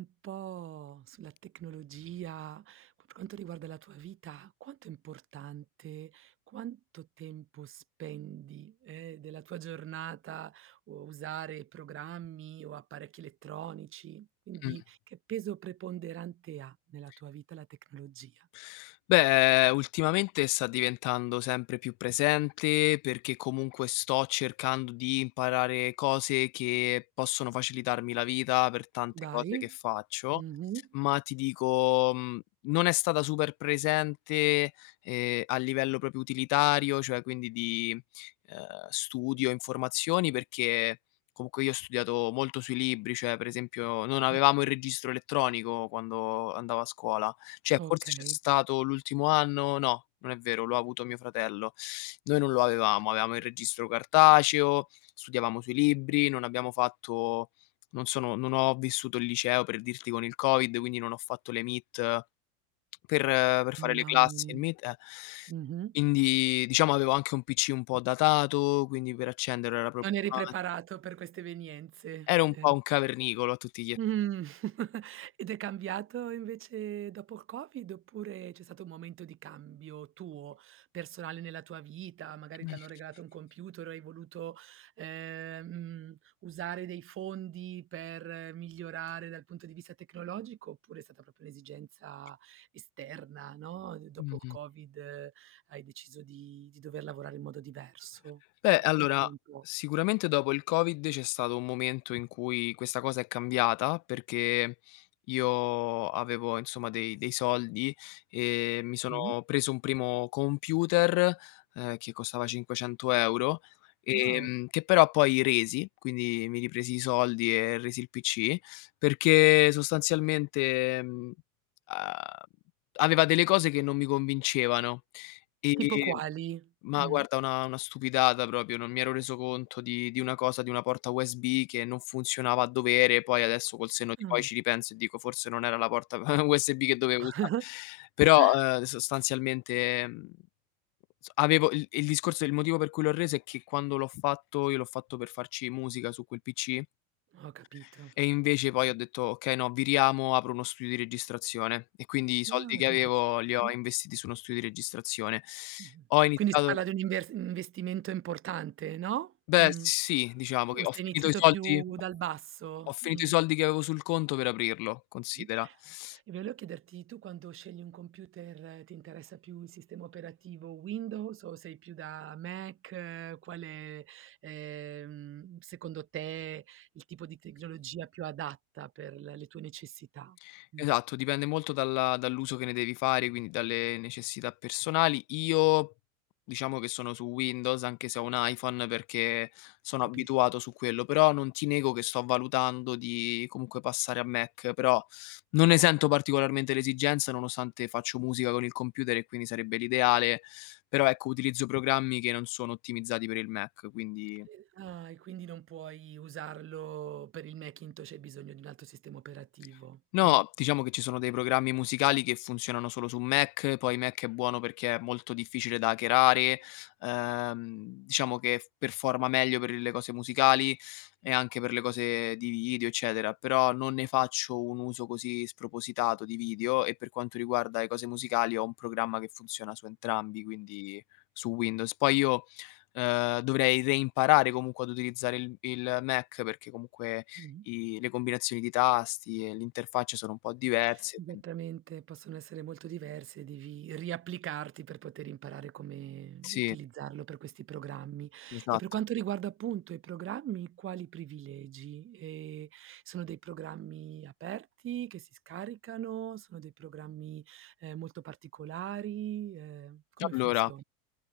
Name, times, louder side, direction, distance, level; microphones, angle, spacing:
voice 1, 0.0-18.5 29.1-29.7 30.3-30.8 44.3-44.4 47.8-48.4 63.8-64.6 65.5-66.0 70.0-72.8 74.0-91.0 91.4-98.4 98.7-99.6 109.1-109.4 114.1-114.5 125.8-127.3 134.2-134.5 137.2-137.6 138.4-138.6 147.3-148.1 152.5-153.1 153.6-153.7 155.8-156.0 156.4-159.3 159.6-159.9 160.7-163.3 165.4-165.7 166.1-180.4 180.7-180.9 190.1-190.3 204.5-210.4 237.4-237.7 241.2-260.8, right 12 dB, 30° right, 6.4 m, -40 dB
voice 2, 18.5-29.4 29.8-30.4 30.9-41.0 41.4-54.9 55.2-57.5 57.9-62.2 63.1-65.5 65.9-70.0 70.3-70.4 72.3-74.0 82.6-82.8 94.2-94.6 98.6-99.3 99.6-105.0 105.3-113.6 114.1-121.3 121.9-122.5 122.9-126.1 126.8-137.3 138.2-140.3 141.4-146.8 148.2-151.8 152.1-156.7 159.5-161.8 162.9-166.2 180.4-185.9 186.5-204.5 210.1-231.0 231.4-241.2 246.4-246.8 248.5-248.8 260.2-260.8, left 27 dB, 45° left, 3.4 m, -28 dB
supercardioid pair, 150°, 44 cm